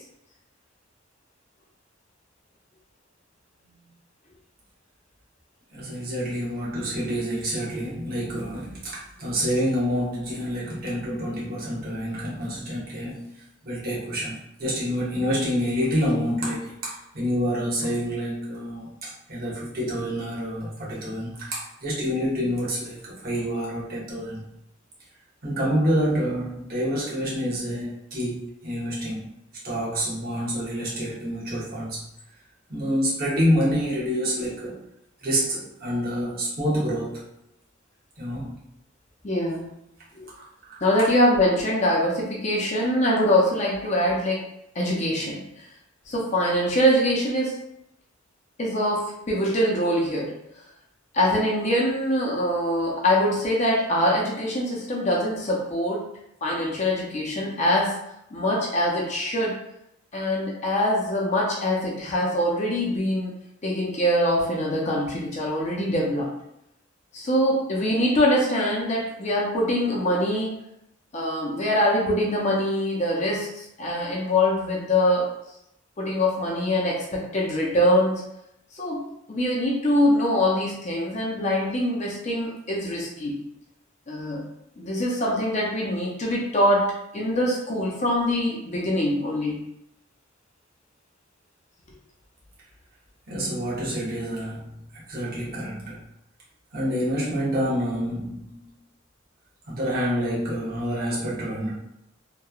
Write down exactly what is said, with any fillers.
Yes, exactly. What you said is exactly like uh, the saving amount, ge- like ten to twenty percent uh, income consistently will take cushion. Just inv- investing a little amount, like when you are uh, saving like uh, either fifty thousand or uh, forty thousand, just you need to invest like five or ten thousand. And coming to that, uh, diversification is a key in investing stocks, bonds, or real estate, mutual funds. Uh, spreading money reduces like uh, risks and uh, smooth growth. You know. Yeah. Now that you have mentioned diversification, I would also like to add like education. So financial education is is of pivotal role here. As an Indian, uh, I would say that our education system doesn't support financial education as much as it should and as much as it has already been taken care of in other countries which are already developed. So we need to understand that we are putting money. Um, where are we putting the money? The risks uh, involved with the putting of money and expected returns. So we need to know all these things, and blindly investing is risky. Uh, this is something that we need to be taught in the school from the beginning only. Yes, what you said is uh, exactly correct. And the investment on um, other hand, like uh, another aspect, uh,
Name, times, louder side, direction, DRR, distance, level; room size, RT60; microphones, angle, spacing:
voice 1, 5.7-13.3 13.6-24.5 25.4-29.3 29.6-32.0 32.7-34.8 35.2-37.2 38.2-38.6 41.0-41.1 93.3-96.0 96.7-98.4 99.7-101.8, equal, 45° right, -7 dB, 0.8 m, -27 dB
voice 2, 39.2-39.7 40.2-40.3 40.8-44.4 44.8-45.6 46.1-47.6 48.6-50.3 51.1-56.1 56.4-58.0 58.3-59.6 60.1-63.3 63.6-66.3 67.1-70.5 71.1-75.3 76.0-78.2 78.7-83.5 84.1-84.5 84.8-89.7, left 1 dB, 35° left, -3 dB, 0.5 m, -23 dB
2.9 x 2.2 x 2.3 m, 0.80 s
head